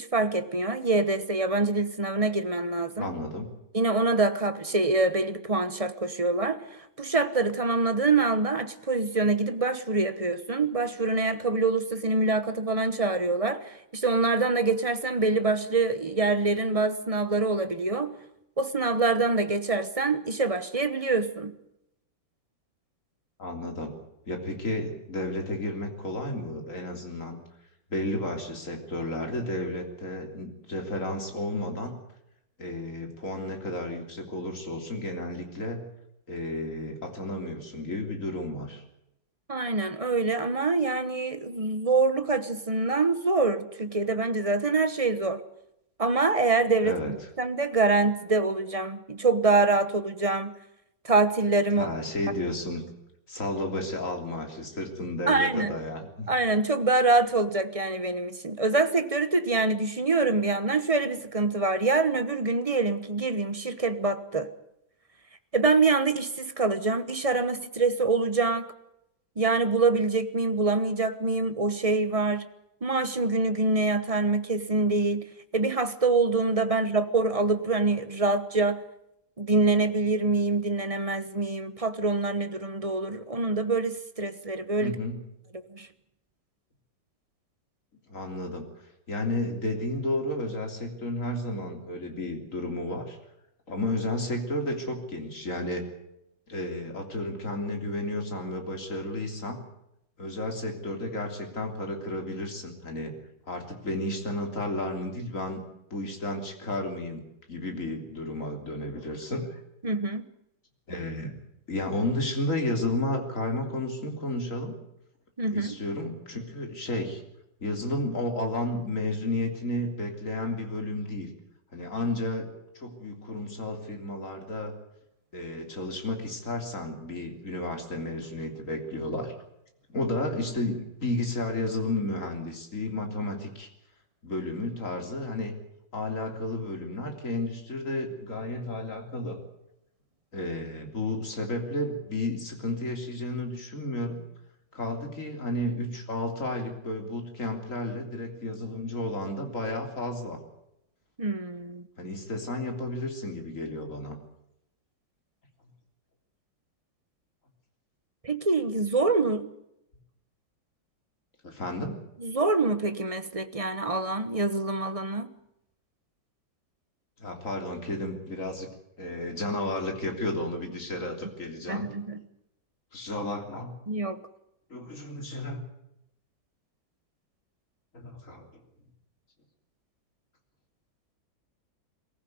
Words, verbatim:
Hiç fark etmiyor. Y D S yabancı dil sınavına girmen lazım. Anladım. Yine ona da şey e, belli bir puan şart koşuyorlar. Bu şartları tamamladığın anda açık pozisyona gidip başvuru yapıyorsun. Başvurun eğer kabul olursa seni mülakata falan çağırıyorlar. İşte onlardan da geçersen belli başlı yerlerin bazı sınavları olabiliyor. O sınavlardan da geçersen işe başlayabiliyorsun. Anladım. Ya peki devlete girmek kolay mı? En azından belli başlı sektörlerde devlette referans olmadan e, puan ne kadar yüksek olursa olsun genellikle e, atanamıyorsun gibi bir durum var. Aynen öyle ama yani zorluk açısından zor. Türkiye'de bence zaten her şey zor. Ama eğer devlete Evet. girsem de garantide olacağım. Çok daha rahat olacağım. Tatillerim Ha, şey olacak. diyorsun, salla başı al maaşı, sırtını devlete Aynen. daya. Aynen çok daha rahat olacak yani benim için. Özel sektörü de yani düşünüyorum bir yandan. Şöyle bir sıkıntı var. Yarın öbür gün diyelim ki girdiğim şirket battı. E ben bir anda işsiz kalacağım. İş arama stresi olacak. Yani bulabilecek miyim, bulamayacak mıyım? O şey var. Maaşım günü gününe yatar mı kesin değil. E bir hasta olduğumda ben rapor alıp hani rahatça dinlenebilir miyim, dinlenemez miyim? Patronlar ne durumda olur? Onun da böyle stresleri, Hı böyle hı. güçleri var. Anladım. Yani dediğin doğru, özel sektörün her zaman öyle bir durumu var. Ama özel sektör de çok geniş. Yani e, atıyorum kendine güveniyorsan ve başarılıysan özel sektörde gerçekten para kırabilirsin. Hani artık beni işten atarlar mı değil, ben bu işten çıkar mıyım gibi bir duruma dönebilirsin. Hı hı. Ee, Yani onun dışında yazılıma kayma konusunu konuşalım Hı hı. istiyorum. Çünkü şey, yazılım o alan mezuniyetini bekleyen bir bölüm değil. Hani anca çok büyük kurumsal firmalarda e, çalışmak istersen bir üniversite mezuniyeti bekliyorlar. O da işte bilgisayar yazılım mühendisliği, matematik bölümü tarzı hani alakalı bölümler ki endüstri de gayet alakalı. Ee, bu sebeple bir sıkıntı yaşayacağını düşünmüyorum. Kaldı ki hani üç altı aylık böyle bootcamp'lerle direkt yazılımcı olan da bayağı fazla. Hmm. Hani istesen yapabilirsin gibi geliyor bana. Peki zor mu? Efendim? Zor mu peki meslek yani alan, yazılım alanı? Ya pardon, kedim birazcık e, canavarlık yapıyordu, onu bir dışarı atıp geleceğim. Kusura bakma. Yok. Yokucum dışarı. Hadi bakalım.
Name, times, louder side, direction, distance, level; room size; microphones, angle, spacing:
voice 1, 0.0-3.1 3.7-18.1 18.6-21.5 39.5-45.4 46.0-50.5 51.0-51.9 55.3-55.8 56.3-64.5 65.5-68.7 69.4-72.5 72.8-75.3 75.5-78.8 79.4-84.9 85.5-85.9 109.8-110.2 115.4-115.7 151.2-151.9 158.2-159.5 162.2-165.3 171.7-172.2 173.9-174.2, right 3 dB, 25° right, 0.8 m, -25 dB
voice 2, 3.0-3.5 23.4-24.0 24.3-27.4 27.9-31.9 32.6-35.8 36.3-38.8 46.8-47.1 51.8-52.8 53.3-56.3 84.8-85.2 88.1-88.7 89.1-93.2 93.7-95.9 96.5-99.6 100.2-103.1 103.5-105.6 105.9-107.2 107.5-109.6 110.9-111.4 111.7-114.7 115.5-117.2 117.6-121.3 121.7-122.5 122.8-124.7 125.3-129.3 129.9-130.8 131.0-133.7 134.2-135.6 135.9-139.4 140.3-144.2 144.7-150.4 152.0-154.2 161.4-162.0 167.2-168.7 169.0-171.9 172.9-173.7 174.7-175.6 177.9-178.5, left 1 dB, 40° left, 3.8 m, -32 dB
22.5 x 15.0 x 9.5 m
omnidirectional pair, 2.1 m